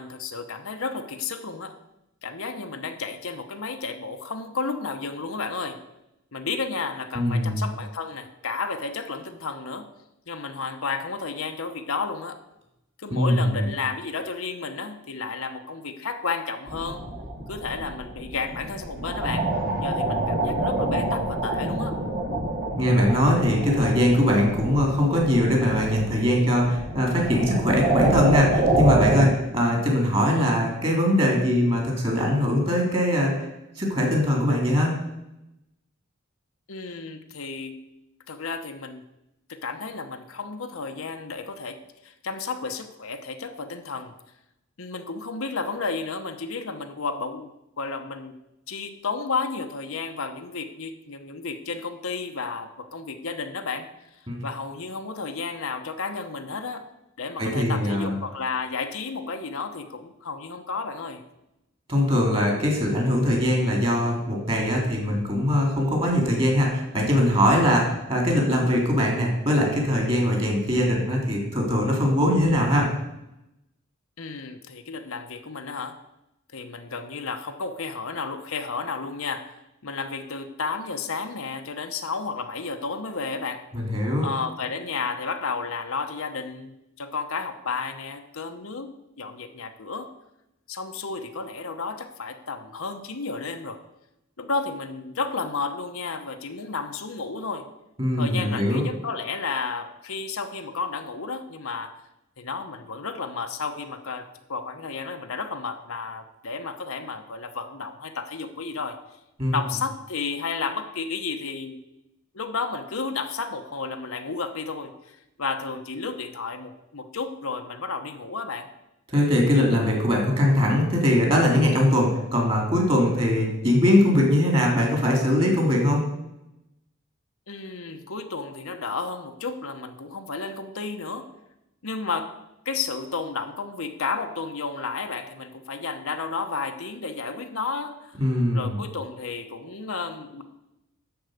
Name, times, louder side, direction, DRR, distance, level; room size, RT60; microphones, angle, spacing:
voice 1, 0.0-1.8 2.2-5.8 6.3-9.9 10.3-12.4 13.0-17.1 17.5-19.5 19.8-22.0 36.7-37.8 38.3-39.0 39.5-44.1 44.8-47.5 47.8-48.3 48.7-53.9 54.4-56.9 57.2-61.2 74.2-76.0 76.5-79.5 79.8-83.6 84.2-88.9 89.2-90.1 90.7-93.8 94.4-97.7 98.2-101.9 102.4-109.0 109.5-111.8 112.3-118.7 127.5-131.3 131.8-132.4 132.6-138.2 138.5-140.4, left 4 dB, 70° left, 7 dB, 1.0 m, -32 dB
voice 2, 7.1-7.6 13.1-13.7 22.8-33.5 33.8-35.0 54.3-54.4 57.4-58.2 61.9-72.9 83.7-84.3 98.0-98.8 109.4-109.5 119.1-126.1 138.2-138.8, left 1 dB, 25° right, 0 dB, 3.1 m, -21 dB
sound 1, 16.7-29.3, right 2 dB, 45° right, 3.2 m, -27 dB
11.5 x 4.7 x 7.9 m, 0.89 s
head